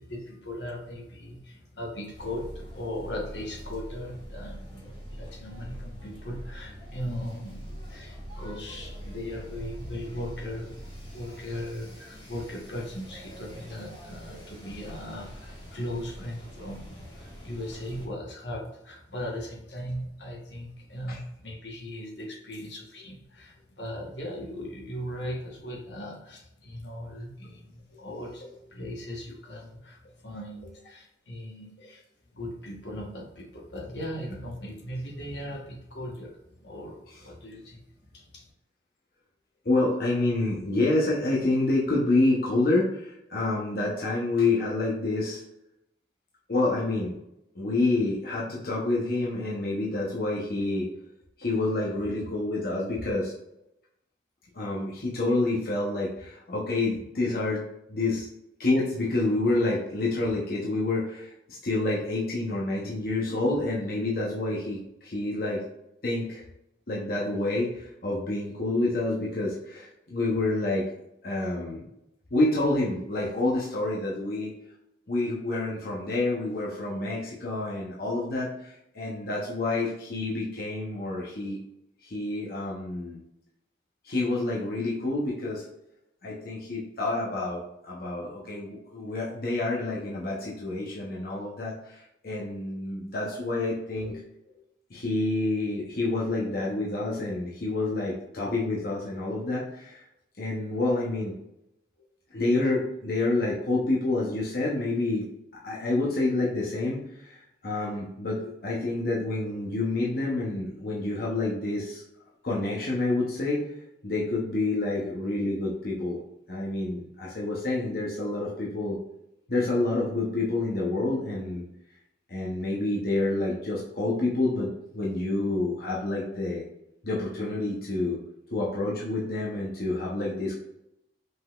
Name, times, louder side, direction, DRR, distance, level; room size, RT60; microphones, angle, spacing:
voice 1, 0.0-32.0 32.3-37.8 38.1-38.5, left 1 dB, 80° left, -2 dB, 1.2 m, -38 dB
sound 1, 2.1-18.1, equal, 30° left, 1.2 m, -43 dB
voice 2, 39.6-45.4 46.5-47.1 47.5-50.9 51.4-53.3 54.5-57.6 57.9-58.3 58.6-65.6 66.0-66.4 66.9-70.9 71.2-71.9 72.3-74.5 75.1-81.6 82.0-83.2 84.0-85.6 86.2-94.2 94.9-100.0 100.4-101.3 102.3-105.2 105.6-112.0 112.4-113.6 114.0-116.2 116.5-119.0 119.5-121.6 122.3-126.6 127.0-128.2 128.5-130.6, left 2 dB, 55° left, -5 dB, 0.8 m, -28 dB
5.3 x 3.8 x 2.4 m, 0.85 s
head